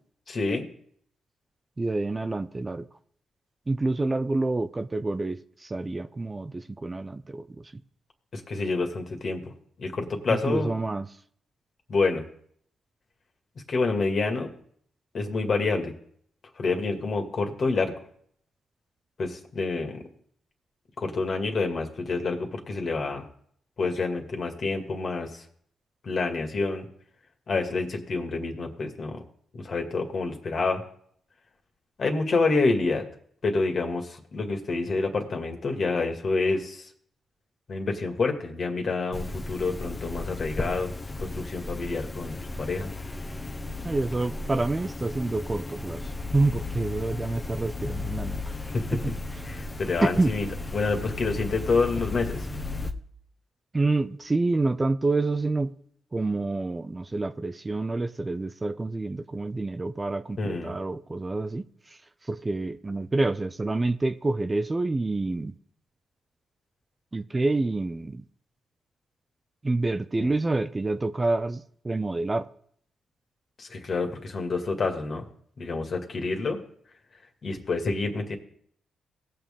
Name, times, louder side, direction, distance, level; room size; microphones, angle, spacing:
voice 1, 0.3-0.6 8.3-9.4 9.8-10.7 11.9-12.2 13.7-14.5 15.1-15.9 16.6-17.9 19.2-20.0 21.0-23.3 23.8-25.4 26.0-26.9 27.5-29.2 29.5-30.8 32.0-33.0 33.4-36.9 37.7-40.9 41.2-42.9 48.6-49.2 49.5-50.5 50.7-52.5 60.4-60.7 70.2-70.3 73.6-75.2 75.6-76.6 77.4-78.4, left 3 dB, 55° left, 2.1 m, -28 dB
voice 2, 1.8-2.8 3.7-7.5 10.3-11.1 43.8-46.0 46.3-48.4 50.0-50.3 53.7-55.7 56.1-61.6 62.3-65.5 67.1-68.2 69.6-72.5, right 2 dB, 30° right, 0.7 m, -27 dB
sound 1, 39.1-52.9, left 3 dB, 30° left, 1.3 m, -35 dB
18.0 x 6.8 x 3.7 m
supercardioid pair, 50°, 0 cm